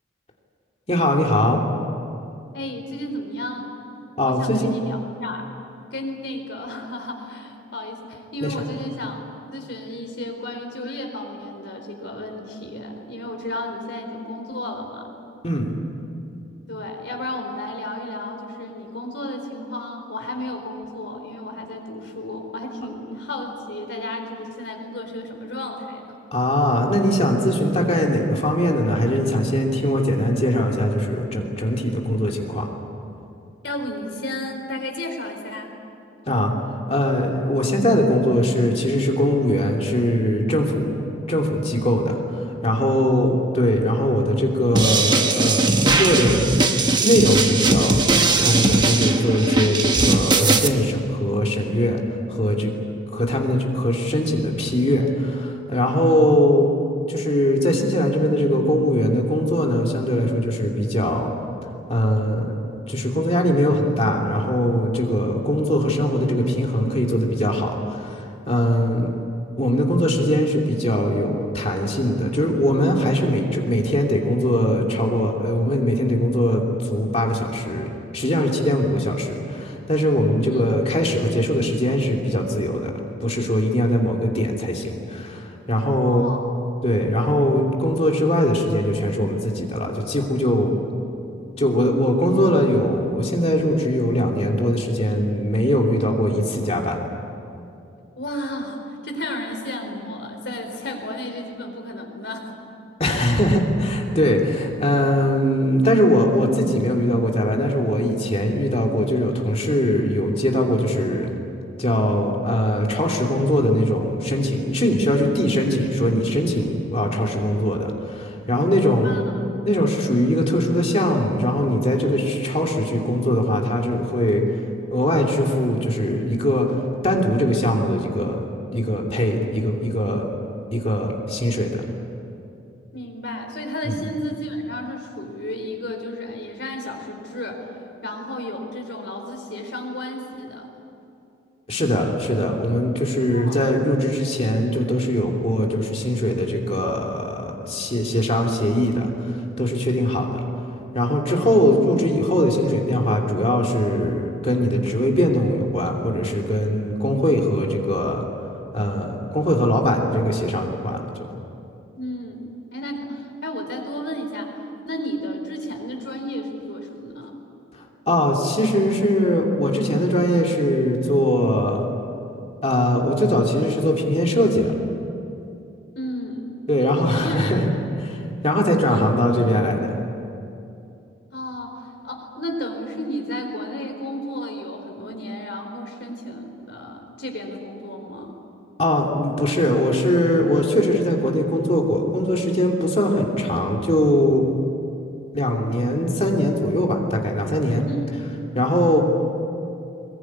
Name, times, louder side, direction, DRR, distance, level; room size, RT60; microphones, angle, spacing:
voice 1, 0.9-1.6 4.2-4.7 8.4-8.5 15.4-15.7 26.3-32.7 36.3-36.5 36.9-41.0 41.3-46.6 47.0-52.0 52.3-52.7 53.1-56.7 57.1-61.3 61.9-69.1 69.6-77.9 78.1-82.9 83.2-86.2 86.8-90.8 91.6-97.1 103.0-111.3 111.8-119.2 119.6-124.4 124.9-126.7 127.0-128.4 128.7-130.3 130.7-131.7 133.9-134.0 141.7-150.4 150.9-158.2 158.7-161.1 167.7-171.8 172.6-174.7 176.7-177.7 178.0-180.0 188.8-194.4 195.3-197.9 198.5-199.0, equal, 30° left, 0 dB, 2.9 m, -21 dB
voice 2, 2.5-3.7 4.3-5.5 5.9-9.2 9.5-15.1 16.7-26.2 33.6-35.8 42.9-43.3 56.0-56.4 80.4-80.7 86.0-86.4 96.3-96.4 98.1-102.6 119.0-119.2 132.9-137.7 138.0-140.7 142.3-142.5 143.3-143.6 150.0-150.3 157.1-157.3 161.9-167.4 175.9-176.4 177.0-177.4 178.9-179.0 181.3-188.3 197.8-198.3, left 1 dB, 65° left, 3 dB, 4.1 m, -32 dB
sound 1, 44.8-50.7, right 3 dB, 25° right, 1.1 m, -19 dB
22.5 x 21.5 x 9.7 m, 2.7 s
head